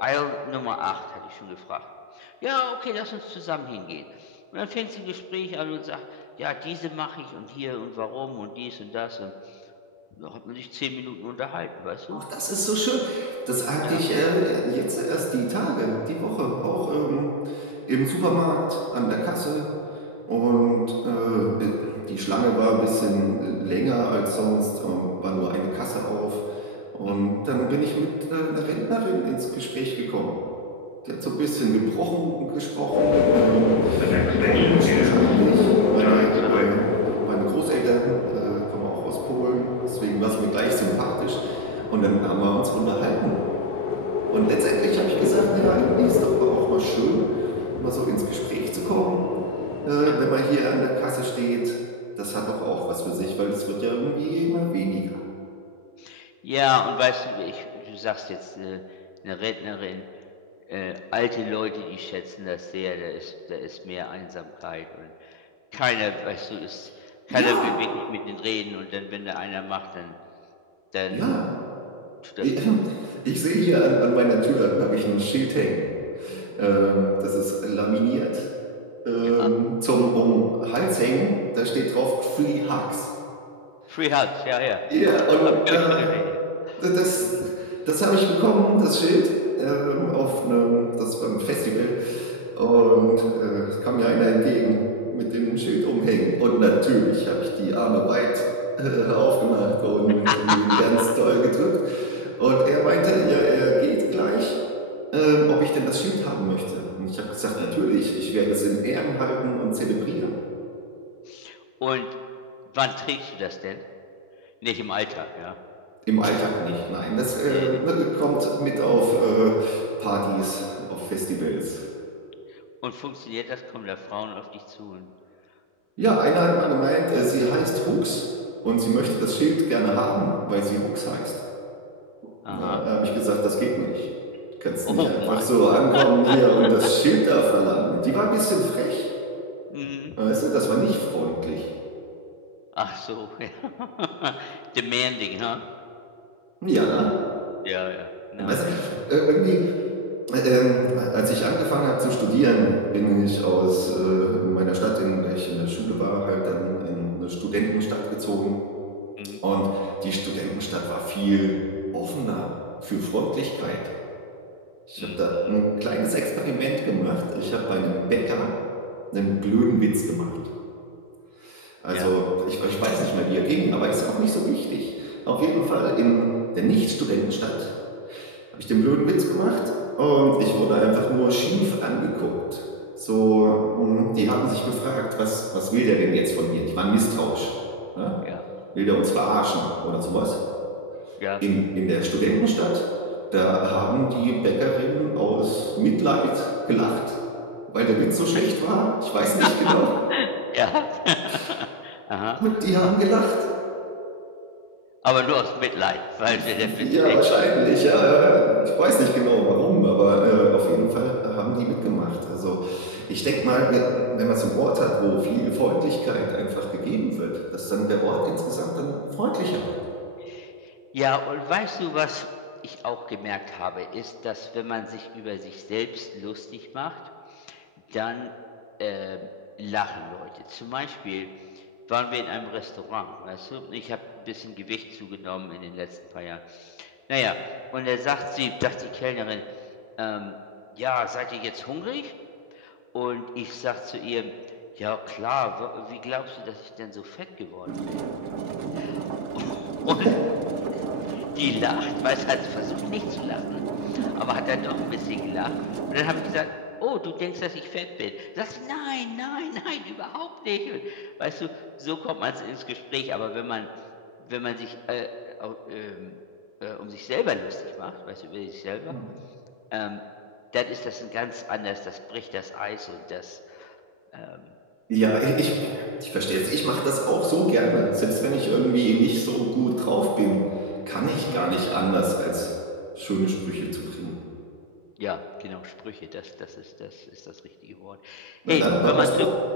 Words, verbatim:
Eil Nummer acht hatte ich schon gefragt. Ja, okay, lass uns zusammen hingehen. Und dann fängt sie ein Gespräch an und sagt, ja, diese mache ich und hier und warum und dies und das. Und da hat man sich zehn Minuten unterhalten, weißt du? Ach, das ist so schön. Das hatte Ja, ich äh, jetzt erst die Tage, die Woche auch ähm, im Supermarkt an der Kasse. Und äh, die Schlange war ein bisschen länger als sonst, und war nur eine Kasse auf. Und dann bin ich mit äh, einer Rentnerin ins Gespräch gekommen. Die hat so ein bisschen gebrochen gesprochen. Ähm, The next station is höchstwahrscheinlich Giants Way. meine, meine Großeltern äh, kommen auch aus Polen, deswegen war es mir gleich sympathisch. Und dann haben wir uns unterhalten. Und letztendlich habe ich gesagt, ja, eigentlich ist doch auch mal schön, mal so ins Gespräch zu kommen, äh, wenn man hier an der Kasse steht. Das hat doch auch was für sich, weil es wird ja irgendwie immer weniger. Ja, und weißt du, ich, du sagst jetzt äh, eine Rentnerin, äh, alte Leute, die schätzen das sehr, da ist, da ist mehr Einsamkeit und keiner, weißt du, ist, keiner will Ja, wirklich mit denen reden und dann, wenn da einer macht, dann, dann ja. tut das Ich, weh. ich sehe hier an, an meiner Tür, da habe ich ein Schild hängen. Ähm, das ist laminiert. Ja, Ähm, zum um Hals hängen, da steht drauf Free Hugs. Free Hugs, ja, ja, Ja, hab und ich euch schon gesehen. äh, das, das habe ich bekommen, das Schild, ähm, auf einem, das war ein Festival. Und äh, es kam mir einer entgegen mit dem Schild umhängen. Und natürlich habe ich die Arme weit äh, aufgemacht und irgendwie ganz doll gedrückt. Und er meinte, ja, er geht gleich, ähm, ob ich denn das Schild haben möchte. Und ich habe gesagt, natürlich, ich werde es in Ehren halten und zelebrieren. Und wann trägst du das denn? Nicht im Alltag, ja? Im Alltag nicht, nein. Das äh, Nee. kommt mit auf äh, Partys, auf Festivals. Und funktioniert das? Kommen da Frauen auf dich zu? Und Ja, einer hat mal gemeint, äh, sie heißt Hux und sie möchte das Schild gerne haben, weil sie Hux heißt. Na, da aha. habe ich gesagt, das geht nicht. Du kannst Oh nicht einfach Mann. so ankommen hier und das Schild da verlangen. Die war ein bisschen frech, Mhm. weißt du, das war nicht freundlich. Ach so, ja. Demanding, ha? Ja, Ja, ja. weißt Na. du, äh, irgendwie, ähm, als ich angefangen habe zu studieren, bin ich aus äh, meiner Stadt, in der ich in der Schule war, halt dann in eine Studentenstadt gezogen. Mhm. Und die Studentenstadt war viel offener für Freundlichkeit. Ich habe Mhm. da ein kleines Experiment gemacht. Ich habe bei einem Bäcker einen blöden Witz gemacht. Ja. Also, ich, ich weiß nicht mehr, wie er ging, aber ist auch nicht so wichtig. Auf jeden Fall in der Nicht-Studentenstadt habe ich den blöden Witz gemacht und ich wurde einfach nur schief angeguckt. So, mh, die haben sich gefragt, was, was will der denn jetzt von mir? Die waren misstrauisch. Ne? Ja. Will der uns verarschen oder sowas? Ja. In, in der Studentenstadt, da haben die Bäckerinnen aus Mitleid gelacht, weil der Witz so schlecht war. Ich weiß nicht genau. Ja. Aha. Und die haben gelacht. Aber nur aus Mitleid, weil sie der Witz Ja, schlecht war. wahrscheinlich. Ja, ich weiß nicht genau warum, aber äh, auf jeden Fall haben die mitgemacht. Also ich denke mal, wenn wenn man so einen Ort hat, wo viel Freundlichkeit einfach gegeben wird, dass dann der Ort insgesamt dann freundlicher wird. Ja, und weißt du, was ich auch gemerkt habe, ist, dass wenn man sich über sich selbst lustig macht, dann äh, lachen Leute. Zum Beispiel waren wir in einem Restaurant, weißt du, ich habe ein bisschen Gewicht zugenommen in den letzten paar Jahren. Naja, und da sagt sie, sagt die Kellnerin, ähm, ja, seid ihr jetzt hungrig? Und ich sag zu ihr, ja klar, wie glaubst du, dass ich denn so fett geworden bin? Und die lacht, weil es hat versucht nicht zu lachen, aber hat dann doch ein bisschen gelacht. Und dann habe ich gesagt, oh, du denkst, dass ich fett bin? Sagt sie, nein, nein, nein, überhaupt nicht. Und weißt du, so kommt man ins Gespräch. Aber wenn man, wenn man sich äh, au- ähm, äh, um sich selber lustig macht, weißt du, über sich selber, ähm, dann ist das ein ganz anders, das bricht das Eis und das, ähm, Ja, ich, ich verstehe es. Ich mache das auch so gerne. Selbst wenn ich irgendwie nicht so gut drauf bin, kann ich gar nicht anders, als schöne Sprüche zu bringen. ja, genau, Sprüche, das, das, ist, das ist das richtige Wort. Und Hey, dann hör mal zu,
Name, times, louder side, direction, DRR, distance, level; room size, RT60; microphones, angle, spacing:
voice 1, 0.0-1.8 2.1-9.6 10.2-12.2 13.8-14.0 27.0-27.3 35.0-35.1 36.4-36.6 40.3-40.5 50.0-50.3 56.0-59.0 59.2-60.0 60.7-65.4 65.7-70.1 70.9-71.4 72.2-72.8 76.6-76.8 79.2-79.5 83.9-84.8 85.4-86.4 86.6-86.8 87.2-87.4 100.2-101.2 107.6-107.8 111.3-112.1 112.7-113.8 114.6-115.6 117.5-117.8 122.5-125.1 132.4-132.8 134.8-135.5 135.9-136.9 139.7-140.2 142.8-145.6 147.6-148.7 159.2-159.4 165.0-165.5 171.9-172.1 180.7-180.8 188.2-188.4 191.2-191.4 198.4-198.5 199.4-199.8 200.1-202.4 202.8-202.9 205.0-207.4 208.5-208.6 220.2-222.3 222.6-227.0 227.3-228.3 228.8-229.3 229.6-231.3 231.6-234.0 234.3-235.9 236.1-237.4 237.7-239.4 240.0-240.3 240.8-242.1 242.5-244.3 244.8-248.0 248.7-249.1 249.3-250.1 250.7-250.8 251.1-256.5 256.8-263.7 264.3-266.2 266.6-269.0 269.7-270.0 270.5-273.8 274.1-274.5 281.1-281.5 285.0-287.3 287.7-289.3, left 9 dB, 85° left, 10 dB, 1.4 m, -30 dB
voice 2, 12.1-19.7 20.3-30.4 31.0-43.3 44.3-49.3 49.8-51.8 52.2-55.2 67.3-67.7 71.1-71.5 72.4-75.8 76.2-78.5 79.0-83.1 83.9-84.0 84.9-86.0 86.8-89.3 89.6-94.8 95.1-98.5 98.8-104.6 105.1-110.3 116.1-121.9 126.0-128.3 128.6-131.3 132.5-134.1 134.6-139.1 140.2-141.7 146.6-147.1 148.4-149.7 150.3-158.5 159.4-161.6 161.9-162.5 162.8-163.8 164.9-168.5 169.1-170.3 171.4-177.7 178.1-179.6 180.0-182.6 183.0-187.5 188.0-188.2 188.7-190.4 191.4-192.8 193.3-197.2 197.7-199.9 201.3-201.4 202.4-203.5 206.8-219.7 233.6-233.7 249.8-250.2 268.9-269.0 274.9-282.5 283.0-284.1 288.4-289.3, right 2 dB, 50° right, -3 dB, 2.3 m, -22 dB
sound 1, 32.9-49.9, left 6 dB, 65° left, 1.5 m, -23 dB
Water mill - loud single gear, 247.7-256.4, right 6 dB, 80° right, 0.6 m, -31 dB
20.5 x 8.3 x 5.2 m, 2.8 s
omnidirectional pair, 2.2 m